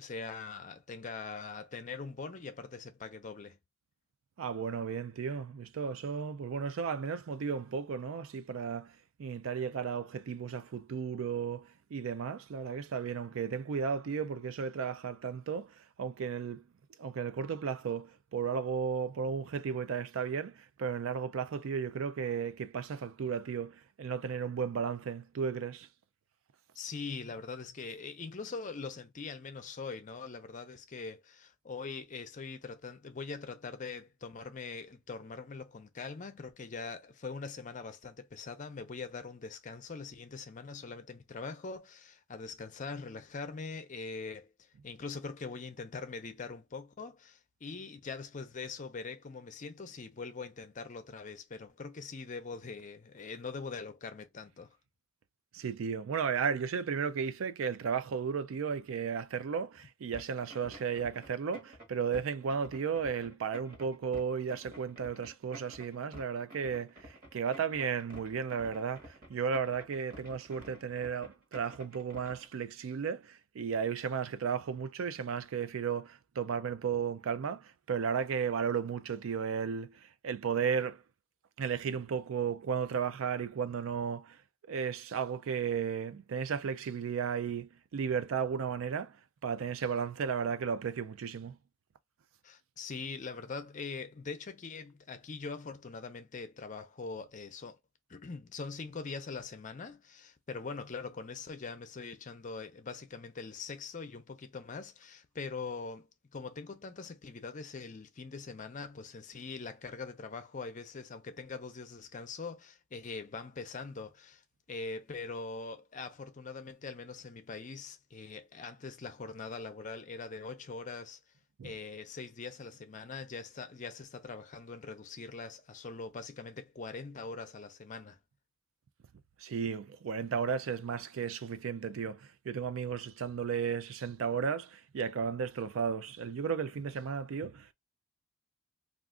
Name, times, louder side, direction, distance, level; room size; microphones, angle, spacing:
voice 1, 0.0-3.6 26.8-54.8 92.4-97.8 98.1-114.4 114.7-121.2 121.6-128.2, left 4 dB, 40° left, 0.5 m, -42 dB
voice 2, 4.4-8.9 9.2-16.7 17.0-25.9 55.5-81.0 81.6-84.4 84.7-89.2 89.4-91.6 121.6-121.7 129.4-137.7, right 6 dB, 80° right, 0.4 m, -34 dB
sound 1, 60.1-72.5, right 1 dB, 45° right, 1.2 m, -51 dB
2.4 x 2.4 x 3.6 m
head